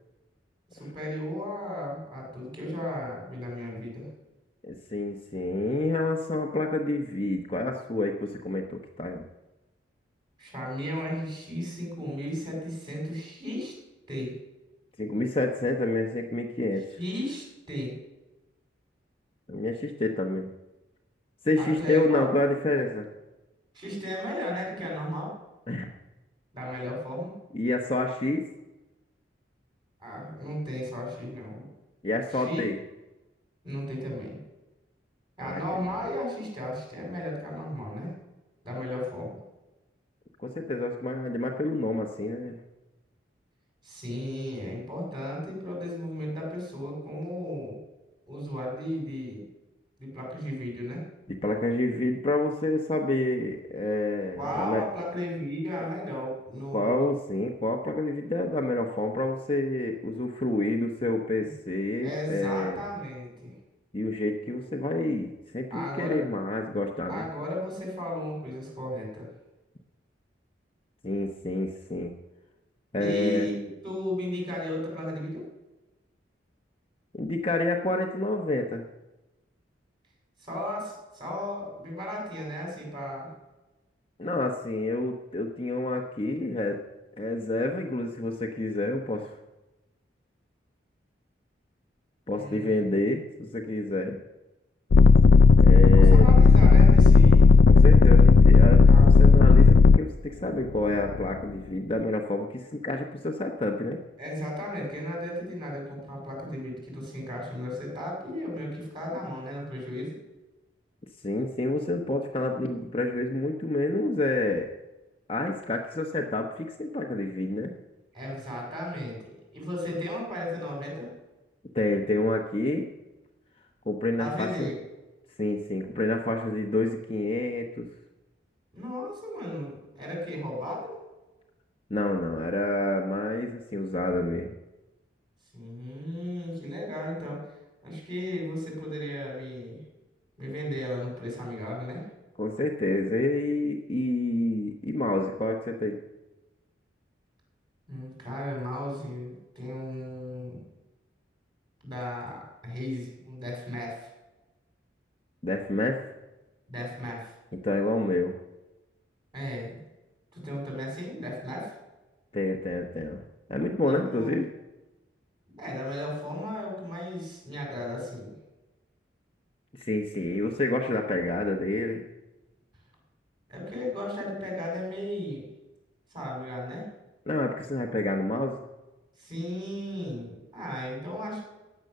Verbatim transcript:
superior a, a tudo que eu já vi na minha vida. Sim, sim. Em relação à placa de vídeo, qual é a sua aí que você comentou que tá? Xiaomi é um R X cinco mil e setecentos X T. cinco mil e setecentos, a minha é cinco mil e quinhentos. X T. A minha é X T também. C X T ou não, qual é a diferença? X T é melhor, né, do que a normal. Da melhor forma. E é só a X? Ah, não tem só a X não. E é só X... T? Não tem também. A normal e a X T. A X T é melhor do que a normal, né? Da melhor forma. Com certeza, acho que mais, mais pelo nome assim, né? Sim, é importante para o desenvolvimento da pessoa como usuário de, de, de placas de vídeo, né? De placas de vídeo para você saber é, qual a placa de vídeo é melhor. No... Qual, sim, qual a placa de vídeo é da melhor forma para você usufruir do seu P C. Exatamente. É, e o jeito que você vai sempre agora, querer mais, gostar. Né? Agora você falou uma coisa correta. Sim, sim, sim. É... E tu me indicaria outra placa de vídeo? Indicaria a quarenta e noventa. Só, só bem baratinha, né? Assim, pra... Não, assim, eu, eu tinha uma aqui, reserva, inclusive se você quiser, eu posso. Posso te vender, se você quiser. Posso analisar, né? Esse... Com certeza, você analisa porque você tem que saber qual é a placa de vídeo da melhor forma que se encaixa pro seu setup, né? Exatamente, porque não adianta de nada comprar uma placa de vídeo que não se encaixa no meu setup e eu meio que ficar na mão, né? No prejuízo. Sim, sim, você não pode ficar no prejuízo, muito menos é arriscar que seu setup fique sem placa de vídeo, né? Exatamente. E você tem uma quarenta e noventa? Tem, tem um aqui. Comprei na faixa. Sim, sim, comprei na faixa de dois mil e quinhentos. Nossa, mano, era que roubado? Não, não, era mais assim, usada mesmo. Sim, que legal então. Acho que você poderia me, me vender ela no preço amigável, né? Com certeza. E, e, e mouse, qual é que você tem? Hum, Cara, mouse tem um da Raze, um Deathmatch. Deathmatch? Deathmatch. Então é igual o meu. É. Tu tem um também assim, Deathmatch? Tenho, tenho, tenho. É muito bom, né, inclusive? É, da melhor forma é o que mais me agrada, assim. Sim, sim. E você gosta da pegada dele? É porque gostar de pegada é meio, sabe, né? Não, é porque você não vai pegar no mouse? Sim. Ah, então acho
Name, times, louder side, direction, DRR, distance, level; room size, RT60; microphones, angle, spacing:
voice 1, 0.7-4.1 10.4-13.7 14.1-14.4 17.0-17.9 21.6-22.3 23.7-25.3 26.5-27.3 30.0-31.7 32.3-32.6 33.6-34.4 35.4-38.1 38.6-39.4 43.8-47.8 48.3-49.4 50.0-51.0 54.4-57.0 62.0-63.5 65.7-66.2 67.1-69.3 73.0-75.5 80.4-83.3 92.3-93.0 96.0-97.5 98.8-99.4 104.2-110.2 118.1-121.1 124.2-124.7 128.7-130.9 135.5-137.4 137.8-139.8 140.4-142.0 147.9-150.6 151.8-154.1 156.7-157.3 159.3-159.8 160.3-161.7 163.8-164.4 165.6-168.3 173.5-175.4 176.1-176.8 179.2-181.4, left 1 dB, 25° right, -1 dB, 6.5 m, -35 dB
voice 2, 4.6-9.2 15.0-16.9 19.5-20.5 21.4-23.1 25.7-25.9 27.5-28.5 32.0-32.8 35.4-35.8 40.4-42.6 51.4-54.8 56.7-62.9 63.9-67.3 71.0-72.1 72.9-73.5 77.1-78.9 84.2-86.8 87.2-89.3 92.3-94.2 95.6-96.3 97.7-104.0 111.2-114.7 115.3-117.7 121.7-122.9 123.9-124.7 125.4-127.9 131.9-134.5 142.4-146.0 155.4-156.0 157.5-158.3 162.3-163.2 163.5-164.5 169.7-172.1 177.3-178.6, left 2 dB, 30° left, 2 dB, 1.0 m, -28 dB
sound 1, 94.9-100.0 100.7-101.4, left 4 dB, 65° left, 0.4 m, -14 dB
16.0 x 9.9 x 6.6 m, 1.1 s
head